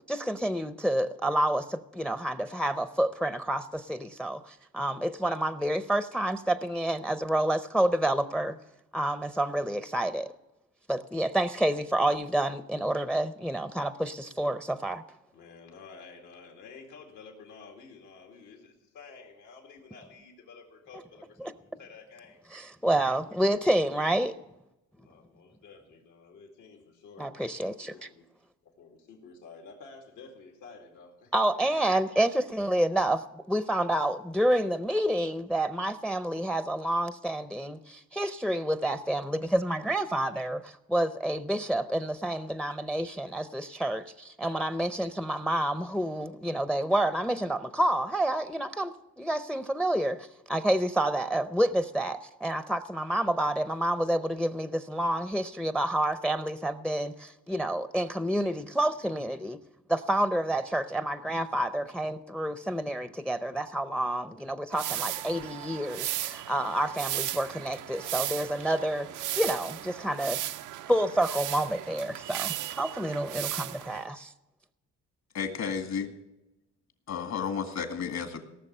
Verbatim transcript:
just continue to allow us to, you know, kind of have a footprint across the city. So um, it's one of my very first time stepping in as a role as co-developer. Um, and so I'm really excited. But yeah, thanks, Casey, for all you've done in order to, you know, kind of push this forward so far. Man, no, I ain't, no, I ain't co-developer. No, we, no, we, it's, it's the same. Man. I don't believe in that lead developer, co-developer. So play that game. Well, we're a team, right? Uh, most definitely, no, we're a team for sure. I appreciate you. Oh, and interestingly enough, we found out during the meeting that my family has a long-standing history with that family because my grandfather was a bishop in the same denomination as this church. And when I mentioned to my mom who, you know, they were, and I mentioned on the call, hey, I, you know, come, you guys seem familiar. Uh, Casey saw that, uh, witnessed that. And I talked to my mom about it. My mom was able to give me this long history about how our families have been, you know, in community, close community. The founder of that church and my grandfather came through seminary together. That's how long, you know, we're talking like eighty years, uh, our families were connected. So there's another, you know, just kind of full circle moment there. So hopefully it'll it'll come to pass. Hey, Casey, uh, hold on one second, let me answer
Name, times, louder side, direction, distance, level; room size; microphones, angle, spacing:
voice 1, 0.1-8.6 8.9-10.3 10.9-15.0 22.5-24.4 27.2-27.9 31.3-59.6 59.9-69.1 69.4-70.4 70.9-74.3, right 1 dB, 5° left, 0.5 m, -29 dB
voice 2, 15.3-22.5 25.0-27.3 27.8-28.3 28.6-31.3, left 4 dB, 85° left, 2.4 m, -51 dB
sound 1, 64.7-74.1, right 13 dB, 85° right, 0.6 m, -36 dB
voice 3, 75.3-76.1 77.1-78.4, left 6 dB, 65° left, 2.1 m, -32 dB
17.5 x 6.9 x 6.7 m
cardioid pair, 90°, 30 cm